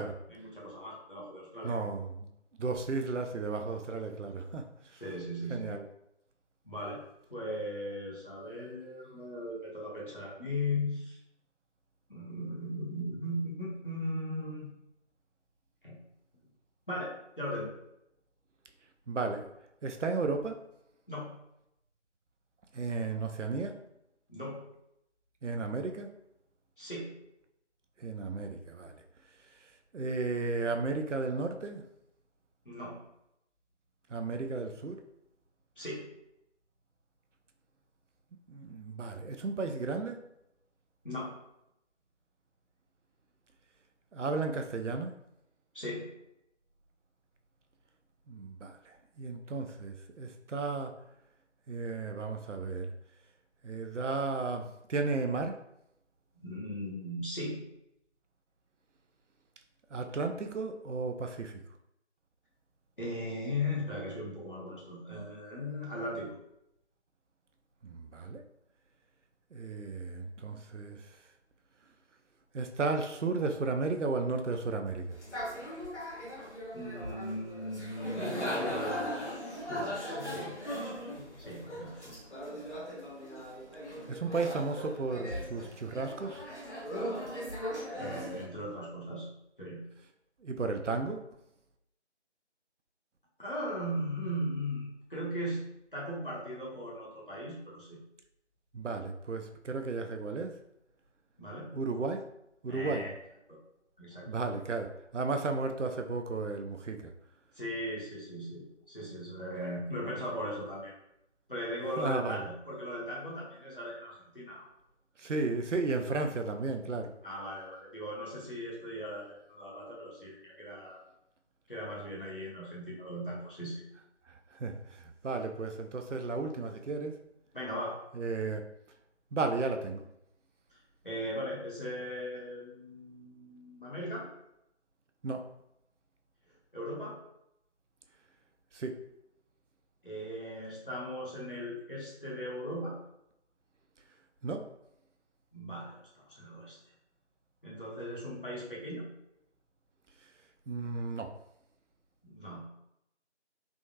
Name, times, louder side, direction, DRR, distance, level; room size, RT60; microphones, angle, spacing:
voice 1, 0.3-1.8 5.0-5.7 6.6-7.0 7.3-11.2 12.1-14.7 15.8-16.0 16.9-17.7 21.1-21.4 24.3-24.6 26.8-27.1 32.6-33.0 35.8-36.1 41.0-41.4 45.7-46.1 56.3-57.6 63.0-66.3 76.7-80.6 81.4-82.1 88.0-89.3 89.6-89.8 93.4-95.7 95.9-98.0 101.4-101.7 102.7-103.1 103.5-103.6 104.0-104.4 107.5-111.0 111.5-114.6 117.2-121.0 121.7-123.9 127.5-128.0 130.7-130.8 131.0-134.3 136.7-137.2 140.0-143.0 145.5-146.8 147.6-149.1 152.2-152.7, left 1 dB, 50° left, -5 dB, 1.0 m, -38 dB
voice 2, 1.6-2.3 2.6-5.0 5.5-5.8 19.1-19.5 19.8-20.6 22.7-23.8 25.4-26.1 28.0-29.0 29.6-31.8 34.1-35.0 38.5-40.2 44.1-45.2 48.3-50.9 51.7-52.9 53.6-55.6 59.9-61.6 67.8-68.4 69.5-71.0 72.5-75.2 84.1-86.4 90.4-91.2 98.7-100.6 101.7-102.2 102.6-103.1 104.3-107.1 112.0-112.4 115.2-117.1 124.3-127.2 128.1-128.6 129.3-130.0 135.2-135.5 138.7-139.0 144.4-144.7 150.7-151.3, right 3 dB, 85° right, 6 dB, 0.5 m, -34 dB
sound 1, 75.1-88.4, equal, 70° left, 1.2 m, -39 dB
3.5 x 2.1 x 2.7 m, 0.80 s
figure-of-eight pair, 175°, 36 cm